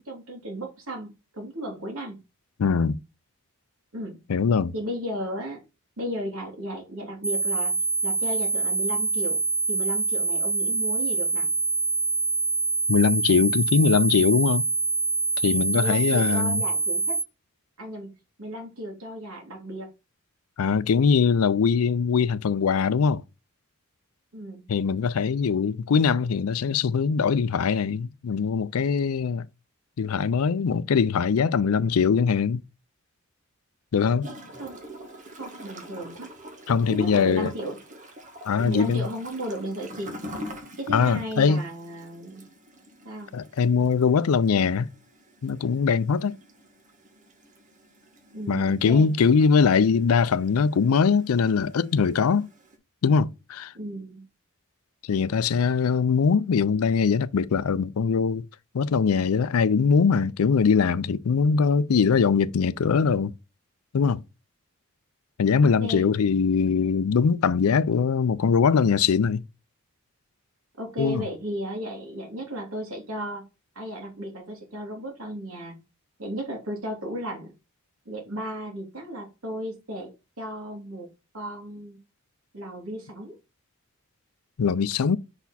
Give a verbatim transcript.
trong chương trình Bốc Thăm cúng thường cuối năm. À, Ừ. hiểu rồi. Thì bây giờ á, bây giờ giải giải giải đặc biệt là là treo giải thưởng là mười lăm triệu, thì mười lăm triệu này ông nghĩ múa gì được nào? Mười lăm triệu, kinh phí mười lăm triệu đúng không? Thì mình có mười lăm thể triệu à, cho giải khuyến khích, à nhầm, mười lăm triệu cho giải đặc biệt. à, kiểu như là quy quy thành phần quà đúng không? Ừ. Thì mình có thể ví dụ cuối năm thì nó sẽ có xu hướng đổi điện thoại này, mình mua một cái điện thoại mới, một cái điện thoại giá tầm mười lăm triệu chẳng hạn, được không? Không, không bình thường. Không thì bây Không, giờ 15 triệu à, chị 15 triệu bên không có mua được điện thoại xịn. Cái thứ à hai ấy là sao? em mua robot lau nhà á, nó cũng đang hot á, Ừ. mà kiểu Ê, kiểu như với lại đa phần nó cũng mới á, cho nên là ít người có, đúng không? ừ. Thì người ta sẽ muốn, ví dụ người ta nghe giải đặc biệt là ừ, một con robot lau nhà vậy đó, ai cũng muốn, mà kiểu người đi làm thì cũng muốn có cái gì đó dọn dẹp nhà cửa rồi, đúng không? Mà giá mười lăm Ok, triệu thì đúng tầm giá của một con robot lau nhà xịn này, ok đúng không? vậy thì ở giải giải nhất là tôi sẽ cho, à giải đặc biệt là tôi sẽ cho robot lau nhà. Giải nhất là tôi cho tủ lạnh. Giải ba thì chắc là tôi sẽ cho một con lò vi sóng. Lò vi sóng.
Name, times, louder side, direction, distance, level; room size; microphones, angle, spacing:
voice 1, 0.0-2.2 3.9-4.2 4.7-5.6 6.0-7.7 8.0-9.4 9.7-11.5 15.7-17.2 17.8-19.9 24.3-24.6 34.6-34.8 35.4-36.3 36.9-37.8 38.6-40.2 40.8-42.5 43.0-43.3 48.3-49.1 53.7-54.3 65.6-66.1 70.8-73.4 73.7-75.8 76.2-77.5 78.0-80.1 80.4-81.1 81.3-82.0 82.5-83.4, equal, 85° right, 2.6 m, -35 dB
voice 2, 2.6-3.0 4.3-4.7 12.9-14.7 15.4-16.6 20.6-23.2 24.7-29.5 30.0-32.6 33.9-34.3 36.7-37.5 38.5-39.0 40.9-41.6 43.3-44.9 45.4-46.3 48.5-52.5 53.0-53.7 55.1-58.4 58.7-63.3 63.9-64.2 65.4-69.4 71.0-71.3 84.6-85.2, left 5 dB, 90° left, 0.4 m, -22 dB
sound 1, 7.2-17.2, right 3 dB, 5° right, 0.6 m, -25 dB
Gurgling / Toilet flush, 34.2-52.8, equal, 35° right, 1.3 m, -45 dB
5.7 x 4.1 x 4.1 m
head